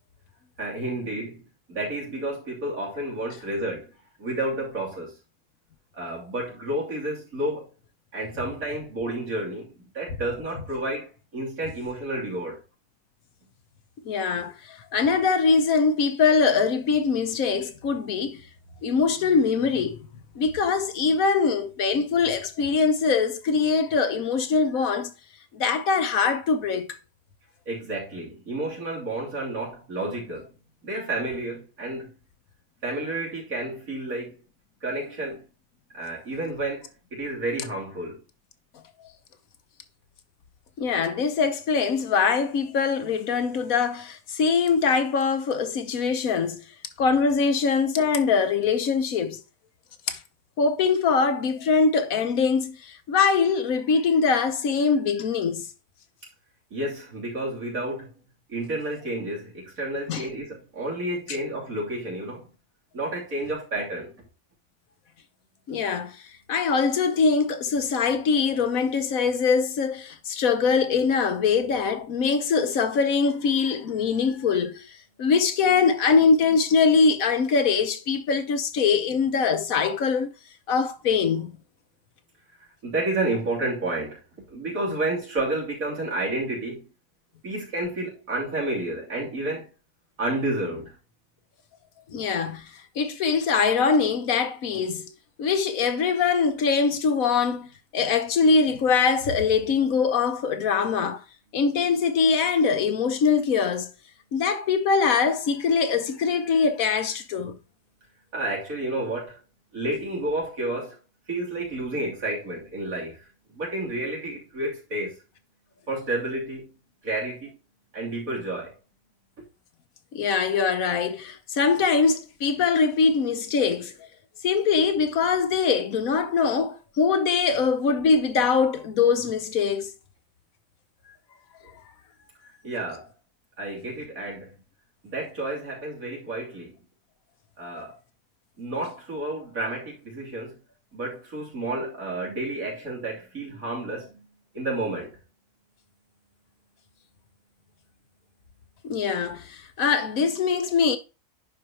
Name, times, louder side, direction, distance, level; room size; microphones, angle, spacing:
voice 1, 0.6-1.4 1.7-3.9 4.2-5.1 5.9-7.7 8.1-12.6 27.7-30.5 30.8-32.2 32.8-34.4 34.8-35.5 35.9-38.2 56.7-58.1 58.5-62.5 62.9-64.1 82.8-84.2 84.5-86.9 87.4-89.7 90.2-91.0 108.3-109.4 109.7-111.0 111.3-115.2 115.9-116.7 117.0-117.5 117.9-118.7 131.6-131.7 132.6-133.1 133.6-134.5 135.0-136.8 137.6-138.0 138.6-140.6 140.9-144.3 144.5-145.1, right 2 dB, 90° right, 3.6 m, -30 dB
voice 2, 14.0-18.4 18.8-20.1 20.3-25.1 25.5-27.0 40.8-46.6 47.0-49.4 50.1-50.2 50.6-55.7 60.1-60.3 65.7-66.2 66.5-74.9 75.2-80.3 80.7-81.6 92.1-92.7 93.0-95.1 95.4-101.2 101.5-103.9 104.3-107.6 120.1-123.9 124.4-129.9 148.8-151.0, left 5 dB, 85° left, 1.4 m, -23 dB
10.5 x 4.7 x 2.9 m
omnidirectional pair, 1.4 m